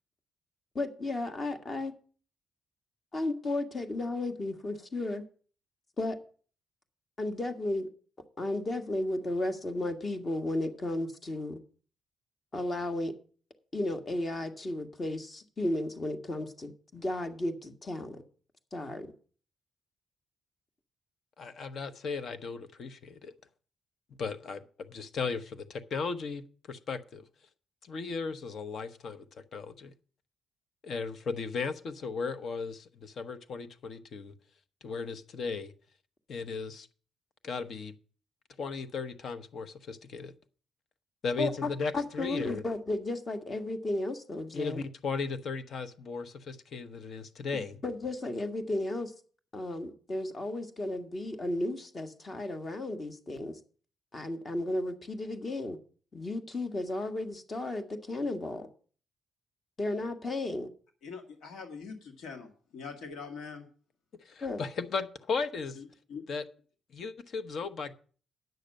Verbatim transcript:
But yeah, I, I, I'm for technology for sure, but I'm definitely, I'm definitely with the rest of my people when it comes to allowing, you know, A I to replace humans when it comes to God-gifted talent. Sorry. I, I'm not saying I don't appreciate it, but I, I'm just telling you from the technology perspective, three years is a lifetime of technology. And for the advancements of where it was in December twenty twenty-two to where it is today, it is got to be twenty, thirty times more sophisticated. That means oh, in the I, next I three years, you, but just like everything else, though, Jay, it'll be twenty to thirty times more sophisticated than it is today. But just like everything else, um, there's always going to be a noose that's tied around these things. I'm I'm going to repeat it again. YouTube has already started the cannonball. They're not paying. You know, I have a YouTube channel. Can y'all check it out, man? Sure. But but point is that YouTube's owned by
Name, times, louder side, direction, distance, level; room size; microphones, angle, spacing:
voice 1, 0.8-1.9 3.1-5.3 6.0-6.2 7.2-7.9 8.4-11.6 12.5-13.1 13.7-18.2 18.7-19.1 41.4-44.8 47.5-49.1 49.5-53.6 54.1-55.8 56.1-58.7 59.8-60.7 64.4-64.6, left 2 dB, 35° left, 1.7 m, -34 dB
voice 2, 21.4-23.3 24.2-26.4 26.7-27.2 27.8-29.9 30.8-34.3 34.8-35.7 36.3-36.9 37.4-37.9 38.6-40.3 41.2-42.6 44.5-47.8 64.2-65.8 66.3-66.4 66.9-67.9, left 4 dB, 55° left, 1.0 m, -36 dB
voice 3, 61.0-63.7 65.8-66.2, left 5 dB, 80° left, 1.8 m, -43 dB
9.3 x 6.5 x 7.5 m
cardioid pair, 90°, 0 cm